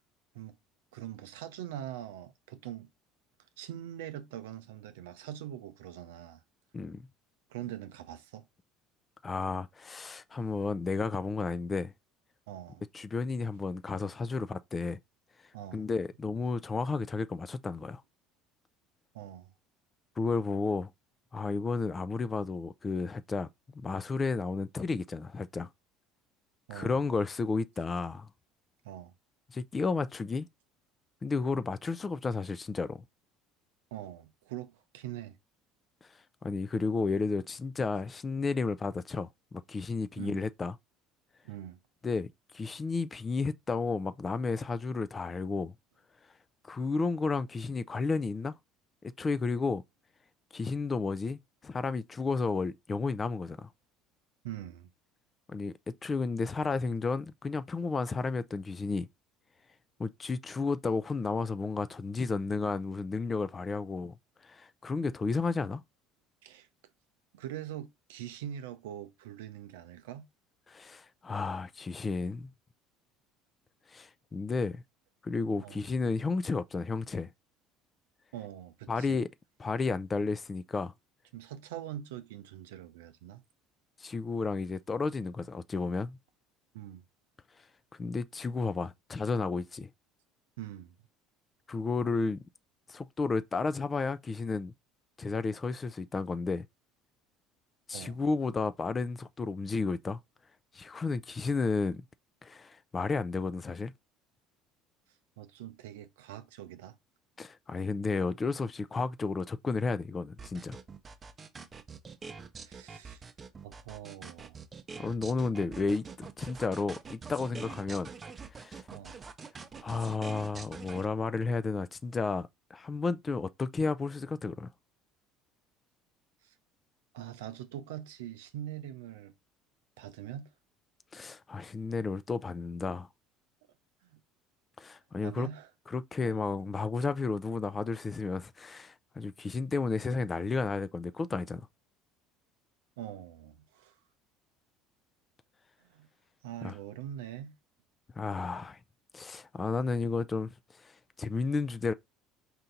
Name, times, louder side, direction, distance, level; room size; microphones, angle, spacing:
voice 1, 0.9-2.9 3.6-6.4 7.5-8.4 12.5-12.8 15.5-15.9 19.1-19.5 26.7-27.0 28.8-29.1 33.9-35.4 40.2-40.4 41.4-41.8 54.4-54.9 66.4-66.7 67.3-70.3 75.6-75.9 78.3-79.2 81.3-83.4 86.7-87.0 90.6-91.0 97.9-98.2 105.4-106.9 112.6-113.2 113.6-114.6 118.9-119.2 126.4-126.5 127.1-129.3 130.0-130.5 134.0-134.2 135.2-135.7 136.2-136.4 143.0-143.9 145.8-146.1 146.4-147.6, right 11 dB, 80° right, 0.5 m, -43 dB
voice 2, 9.2-11.9 12.9-15.0 15.7-18.0 20.2-20.9 21.3-25.7 26.7-28.3 29.5-30.5 31.2-33.0 36.4-40.8 42.0-45.7 46.6-48.5 49.0-49.8 50.5-53.7 55.5-59.1 60.0-64.1 64.4-65.8 70.7-72.5 73.9-74.8 75.2-77.3 78.9-79.3 79.6-80.9 84.0-86.2 88.0-89.9 91.7-92.4 92.9-94.7 95.2-96.7 97.9-100.2 100.7-102.0 102.4-103.9 107.4-110.8 115.0-118.1 118.5-118.8 119.8-124.7 131.1-133.1 134.8-135.5 135.9-141.7 146.6-146.8 148.2-148.8 149.1-150.5 150.8-150.9 151.2-151.9, left 4 dB, 30° left, 0.4 m, -32 dB
sound 1, 110.4-121.0, right 5 dB, 30° right, 0.5 m, -45 dB
4.4 x 2.7 x 3.8 m
hypercardioid pair, 75°, 0 cm